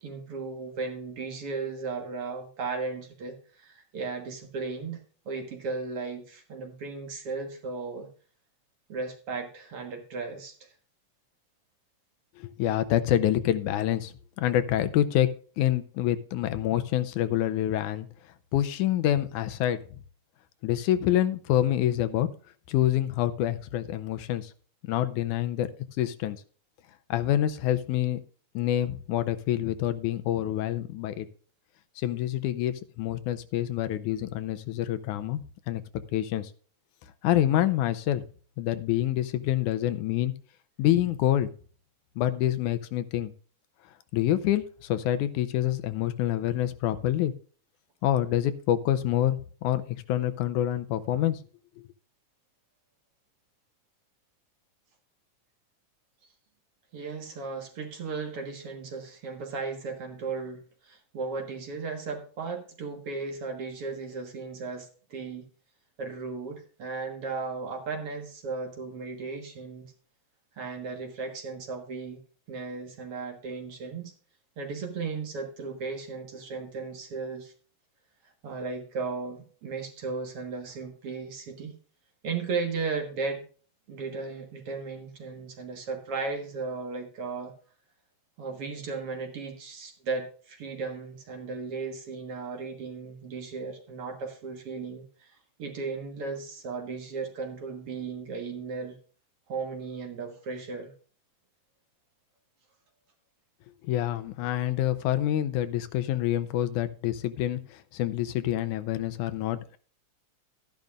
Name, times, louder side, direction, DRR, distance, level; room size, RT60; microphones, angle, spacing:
voice 1, 0.0-8.1 8.9-10.7 56.9-65.5 66.0-69.9 70.6-72.2 72.5-74.1 74.6-77.5 78.4-81.7 82.2-83.4 83.9-87.5 88.4-99.0 99.5-100.9, right 4 dB, 55° right, 3 dB, 2.2 m, -36 dB
voice 2, 12.4-15.3 15.6-18.1 18.5-19.8 20.6-22.3 22.7-24.5 24.8-25.7 26.0-26.4 27.1-28.2 28.5-31.3 32.0-35.4 35.7-35.8 36.1-36.5 37.2-38.2 38.6-40.3 40.8-41.5 42.2-43.3 44.1-47.3 48.0-51.4 103.9-109.8, left 12 dB, 85° left, 10 dB, 2.2 m, -27 dB
13.5 x 10.5 x 2.5 m, 0.41 s
omnidirectional pair, 3.5 m